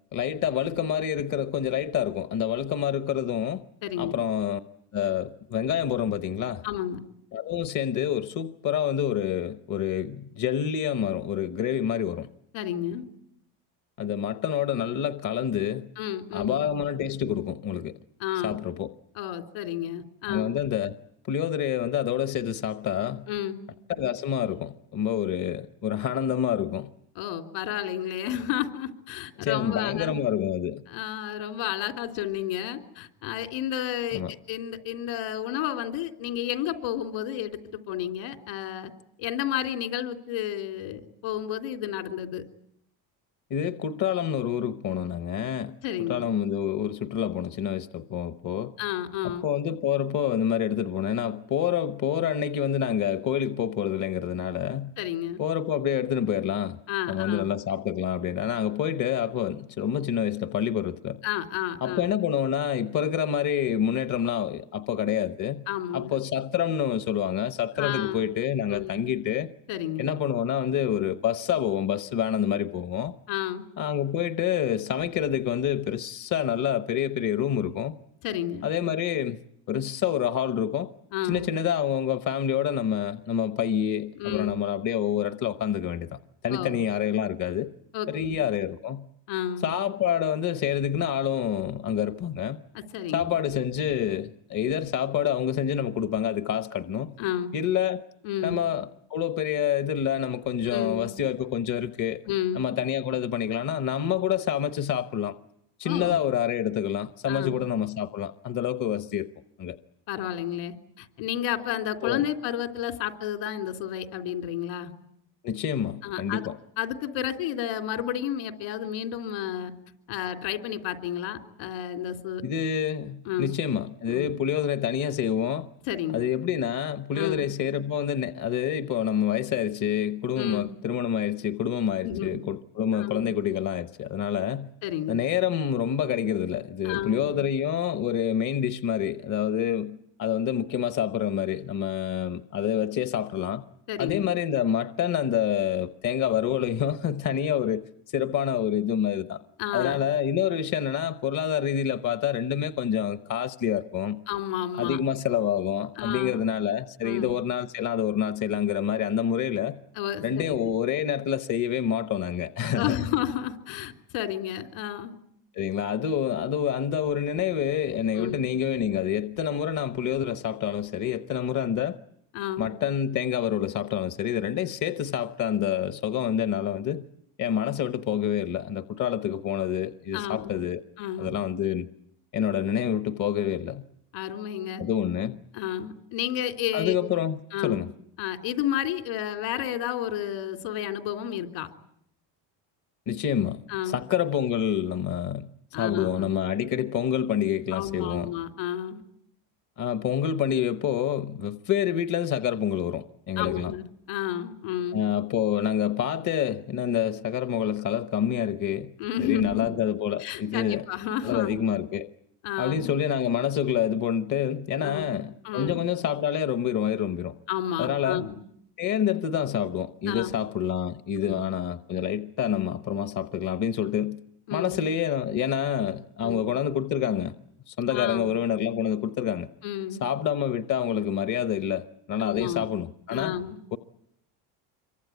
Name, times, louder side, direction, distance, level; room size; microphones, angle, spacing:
voice 1, 0.1-3.6 4.0-4.6 4.9-6.6 7.3-12.3 14.0-15.9 16.3-18.0 18.4-18.9 20.3-21.0 21.3-23.2 23.9-26.9 29.4-30.8 34.1-34.3 43.5-45.7 46.0-48.7 49.2-54.9 55.4-56.8 57.1-61.2 61.8-65.6 65.9-69.5 70.0-73.1 73.8-77.9 78.6-79.4 79.7-80.9 81.2-86.2 86.4-87.7 88.1-89.0 89.6-92.6 93.1-97.1 97.5-98.0 98.4-102.2 102.5-105.4 105.8-109.3 109.6-109.8 112.0-112.2 115.4-116.6 122.4-125.7 126.1-134.7 135.1-143.6 144.0-149.4 149.7-154.2 154.7-159.8 160.2-163.0 165.6-172.0 172.6-177.0 177.4-180.8 181.2-181.9 182.3-183.8 184.8-185.4 186.7-187.9 193.1-195.5 195.8-198.3 199.8-203.7 204.9-208.9 209.2-210.8 211.2-212.1 212.6-217.3 217.8-218.2 218.8-224.2 224.5-227.3 227.7-229.5 230.0-233.4 233.7-233.8, left 9 dB, 35° left, 1.0 m, -27 dB
voice 2, 3.8-4.2 6.6-7.0 12.5-13.0 16.0-16.6 18.2-18.6 19.2-20.5 23.3-23.6 27.2-30.2 30.9-38.9 39.2-42.4 45.8-46.3 48.8-49.5 55.0-55.4 56.9-57.5 61.2-62.1 65.7-66.1 67.8-68.3 68.7-69.0 69.7-70.1 73.3-73.6 78.2-78.6 81.1-81.5 84.2-84.6 86.5-86.8 87.9-88.4 89.3-89.7 92.7-93.3 97.2-97.5 98.2-98.6 100.7-101.1 102.3-102.6 105.8-106.2 107.3-107.7 110.1-114.9 116.0-116.4 116.8-119.7 120.1-122.4 123.3-123.5 124.1-124.3 125.9-126.2 127.1-127.5 130.4-130.7 132.0-132.4 132.9-133.3 134.8-135.2 136.8-137.5 143.9-144.3 149.6-150.0 154.3-155.0 156.0-156.5 157.0-157.4 160.0-160.8 162.7-165.2 168.2-168.4 172.3-172.7 180.1-180.6 181.0-181.4 184.1-184.8 185.5-187.0 187.5-187.8 188.2-191.7 193.7-194.0 195.7-196.3 197.7-199.0 203.4-205.0 209.0-209.8 210.2-211.6 212.4-212.9 214.8-215.1 215.4-215.8 217.5-218.4 220.1-220.5 221.3-221.4 224.5-224.8 226.2-226.5 227.9-228.3 229.6-230.0 232.2-232.7 233.1-233.6, left 11 dB, 70° left, 3.6 m, -31 dB
26.0 x 23.5 x 9.4 m
supercardioid pair, 105°, 49 cm